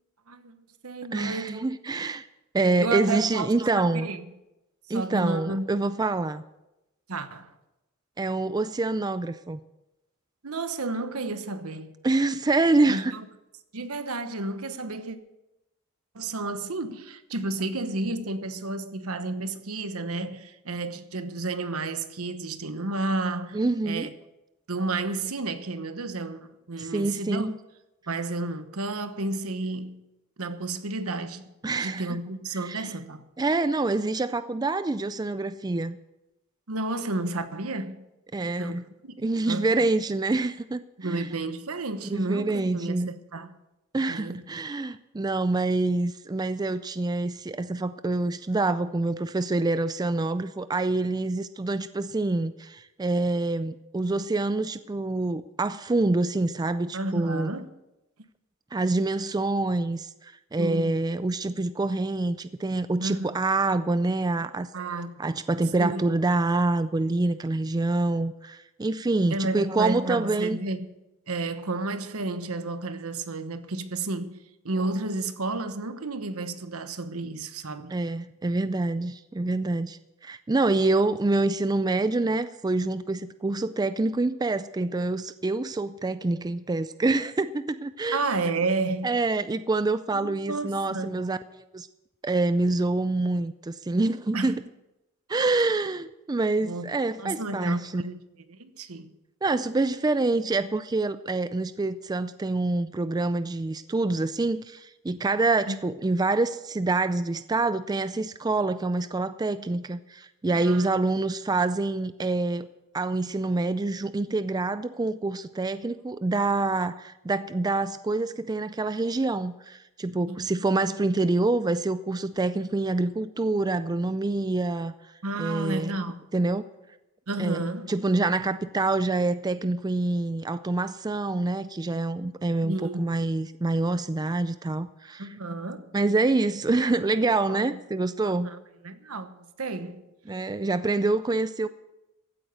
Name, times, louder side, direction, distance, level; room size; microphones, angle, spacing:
voice 1, 0.3-1.6 2.8-4.2 4.9-5.7 7.1-7.5 10.4-12.0 12.9-13.2 13.7-15.2 16.1-23.6 23.8-24.1 24.7-27.5 28.1-30.0 30.4-31.5 31.8-33.3 36.7-38.1 38.6-39.1 39.5-39.7 41.0-43.5 44.1-44.4 56.9-57.7 60.6-60.9 63.0-63.3 64.7-65.3 65.8-66.0 69.3-70.9 71.3-78.0 88.1-89.1 90.1-91.3 94.3-94.6 96.6-96.9 97.2-98.2 98.5-99.1 105.7-105.8 110.5-111.0 120.3-120.5 125.2-126.2 127.3-127.9 132.6-133.1 135.2-135.9 137.5-137.8 138.2-138.6 138.8-140.0, right 2 dB, 85° right, 1.1 m, -31 dB
voice 2, 1.1-2.3 2.5-4.1 4.9-6.4 8.2-9.6 12.0-13.1 23.5-24.1 26.8-27.5 31.6-32.2 32.6-32.9 33.4-36.0 38.3-38.8 39.2-41.3 42.0-43.1 43.9-57.5 58.7-64.7 65.2-70.6 77.9-88.2 89.0-91.9 92.2-94.6 95.3-98.0 99.4-112.7 112.9-124.9 125.4-126.0 126.3-126.6 127.4-135.3 135.9-138.5 140.3-141.7, right 2 dB, 20° right, 0.4 m, -26 dB
15.0 x 9.0 x 6.7 m
head